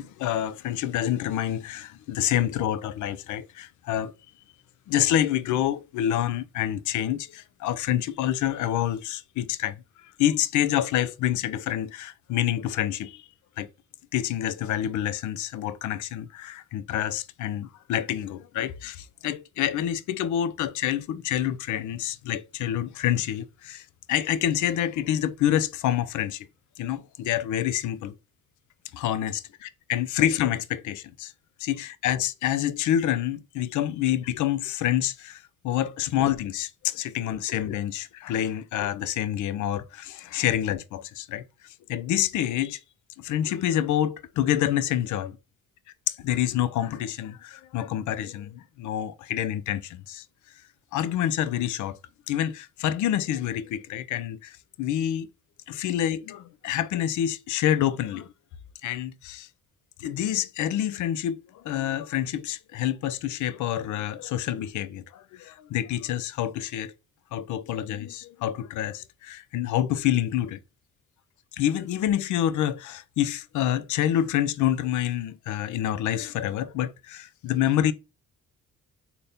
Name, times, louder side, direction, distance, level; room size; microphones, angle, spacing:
voice 1, 0.0-4.1 4.9-9.8 10.2-13.2 13.6-13.7 14.1-26.5 26.8-28.1 28.9-31.3 31.6-41.4 41.9-42.8 43.2-45.4 46.1-50.2 50.9-52.0 52.3-55.3 55.7-58.3 58.8-59.5 60.0-66.9 67.3-70.6 71.5-77.9, left 11 dB, 75° left, 0.5 m, -27 dB
3.9 x 2.2 x 3.4 m
cardioid pair, 90°, 30 cm